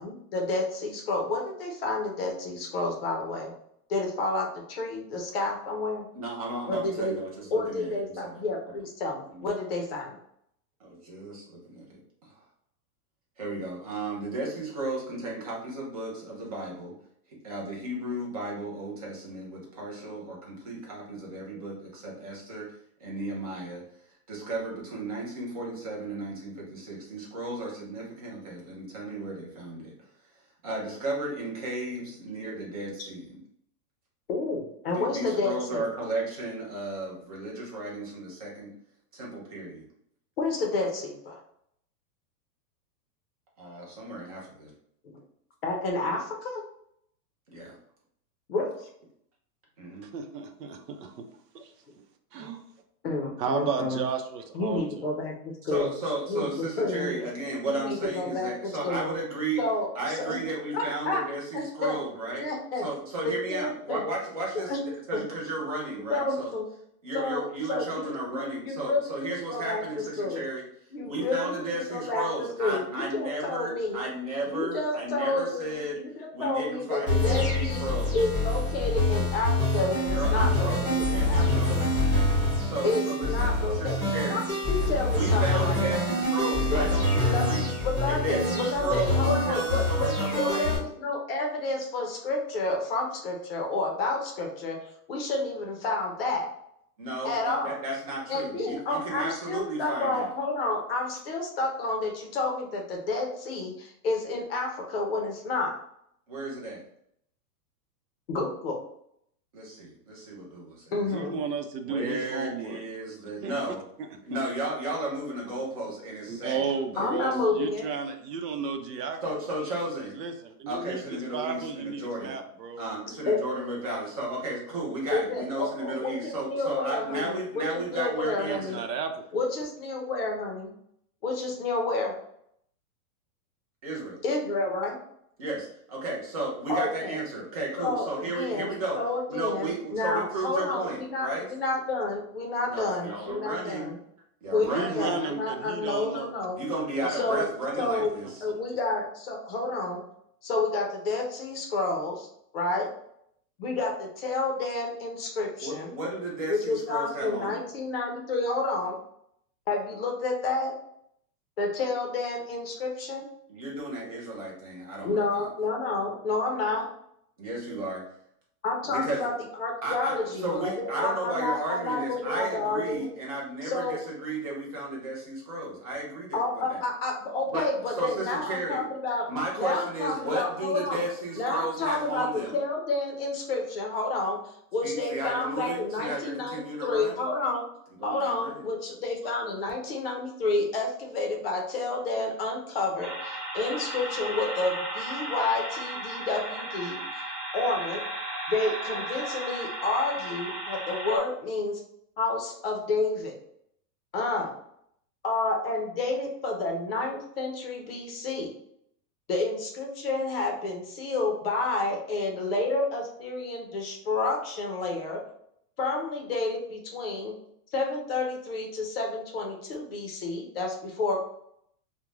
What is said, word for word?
The Dead Sea Scroll. Where did they find the Dead Sea Scrolls, by the way? Did it fall out the tree, the sky somewhere? No, I'm, I'm Or about to did tell they, you. I was just or looking did at they it. One find, second. yeah, Hold on. please tell me. Where did they find them? I was just looking at it. Here we go. Um, the Dead Sea Scrolls contain copies of books of the Bible, uh, the Hebrew Bible, Old Testament, with partial or complete copies of every book except Esther and Nehemiah, discovered between nineteen forty-seven and nineteen fifty-six. These scrolls are significant. Okay, let me tell you where they found it. Uh, discovered in caves near the Dead Sea. Ooh, and what's the Dead Sea? These scrolls are a collection of religious writings from the Second Temple period. Where's the Dead Sea from? Uh, somewhere in Africa. In Africa? Yeah. Really? Mm-hmm. How about Joshua's altar? So, so, so, Sister Cherry, again, what I'm saying is that, so I would agree, so, I agree that we found the Dead Sea Scrolls, right? So, so hear me out. Watch, watch this, because you're running, right? So, you're, you're, you and children are running. So, so here's what's happening, Sister Cherry. We found the Dead Sea Scrolls. I, I never, I never, I never said we didn't find the Dead Sea Scrolls. It's located in Africa, and it's not located in Africa. So, it's so not located. We found the Dead Sea Scrolls. Beloved, beloved, there is no evidence for scripture, from scripture, or about scripture. We shouldn't even have found that. No, that, that's not true. Then, you, you oh, can I'm absolutely find on, it. Hold on. I'm still stuck on that you told me that the Dead Sea is in Africa when it's not. Where is it at? Google. Let's see. Let's see what Google says. Mm-hmm. You want us to do Where is the no? No, y'all y'all are moving the goalposts and it's saying. Oh, I'm not moving. You're trying to. You don't know geography. So, so chosen. Listen. Okay, so the Middle East and the Jordan. Map, bro. Um, it's in the Jordan River Valley. So okay, cool. We got it. We know it's in the Middle East. So so I, now we now we've got where it is. Not Africa. Which is near where, honey? Which is near where? Israel. Israel, right? Yes. Okay. So we got okay. that answer. Okay. Cool. So, so here we here we go. So no, we now, so we proved your point, we're not, right? We're not done. We're not no, done. No, we're not running. done. Yeah, we're not done. No, no, no. You're gonna be out so, of breath running so, like this. So we got. So hold on. So we got the Dead Sea Scrolls, right? We got the Tel Dan inscription. What, what did the Dead Sea Scrolls have on? nineteen ninety-three. Hold on. Have you looked at that? The Tel Dan inscription? You're doing that Israelite thing. I don't know. No, no, no. No, I'm not. Yes, you are. I'm talking because about the archaeology. I, so we, I don't know why you're arguing this. I agree, and I've never so, disagreed that we found the Dead Sea Scrolls. I agree with uh, that. I, I, okay, but, but so then now Cherry, I'm talking about. My question is, what about, do the Dead Sea Scrolls have on them? Now I'm talking about the Tel Dan inscription. Hold on, which see, they see, found back in nineteen ninety-three. Hold on, hold on, which they found in nineteen ninety-three, excavated by Tel Dan, uncovered inscription with a B Y T D W D on it. They convincingly argue that the word means house of David, uh, uh, and dated for the ninth century B C. The inscription had been sealed by a later Assyrian destruction layer, firmly dated between seven thirty-three to seven twenty-two B C. That's before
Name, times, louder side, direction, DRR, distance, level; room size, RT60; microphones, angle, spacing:
voice 1, 0.0-3.5 3.9-6.1 6.7-7.1 7.5-10.2 33.0-33.1 34.3-35.8 40.4-41.4 45.0-45.2 45.6-46.6 48.5-48.9 53.0-54.0 54.5-55.9 56.3-57.2 57.6-58.5 58.8-59.1 59.6-59.9 60.1-60.4 60.7-61.2 61.5-62.0 62.3-62.9 63.2-64.0 64.5-64.8 65.1-65.2 66.1-66.6 67.1-70.4 70.9-74.0 74.5-81.9 82.8-84.0 84.3-84.4 84.7-86.0 86.7-86.8 87.2-87.5 87.8-94.8 95.1-96.5 97.2-97.8 98.3-105.7 108.3-108.8 110.9-111.4 117.0-117.9 123.3-123.4 125.1-128.8 129.3-130.7 131.2-132.1 134.2-135.0 136.7-137.2 137.8-144.0 144.5-146.6 147.1-147.5 147.8-148.1 148.4-150.0 150.4-152.3 152.5-152.9 153.6-155.9 156.5-159.0 159.7-160.7 161.6-163.3 165.0-166.9 168.6-169.3 169.6-173.1 173.6-174.0 176.3-179.3 179.6-181.1 181.4-184.4 184.7-187.7 188.0-197.2 197.5-198.0 198.5-201.8 202.2-203.3 204.1-204.5 205.2-208.5 209.3-215.2 215.8-217.3 217.7-221.2, left 3 dB, 40° left, 1 dB, 0.5 m, -30 dB
voice 2, 6.1-8.4 9.3-9.5 10.8-12.3 13.4-16.9 17.3-23.8 24.3-29.9 30.6-33.4 34.9-38.7 39.1-39.8 43.6-44.7 47.5-47.8 49.8-50.1 55.7-59.6 59.9-62.4 62.8-64.7 65.1-66.5 67.0-70.6 71.0-76.0 76.3-78.2 80.1-82.3 82.6-84.4 85.1-87.7 88.1-90.8 97.0-100.3 106.3-106.8 109.5-110.8 111.8-113.8 114.2-117.7 119.2-120.1 120.7-122.3 122.8-128.8 133.8-134.2 135.4-139.0 139.3-141.5 142.7-143.9 144.4-145.2 146.6-148.4 155.6-157.6 163.5-165.5 167.4-168.0 168.8-169.3 169.8-176.8 177.5-177.6 177.9-178.9 179.3-182.6 184.8-187.2 188.0-188.7, right 2 dB, 25° right, -4 dB, 0.4 m, -34 dB
voice 3, 50.0-51.3 51.5-52.0 52.3-52.6 53.4-55.0 55.7-55.8 111.0-112.8 113.4-113.6 114.0-114.4 116.3-119.2 120.1-122.8 128.5-129.2 144.6-146.3 147.0-147.3 147.8-148.3, right 5 dB, 85° right, 6 dB, 0.7 m, -33 dB
sound 1, 77.1-90.8, left 1 dB, 5° left, 1.1 m, -26 dB
sound 2, 193.0-201.2, right 1 dB, 50° right, 1.2 m, -35 dB
2.4 x 2.1 x 3.0 m, 0.70 s
supercardioid pair, 165°, 47 cm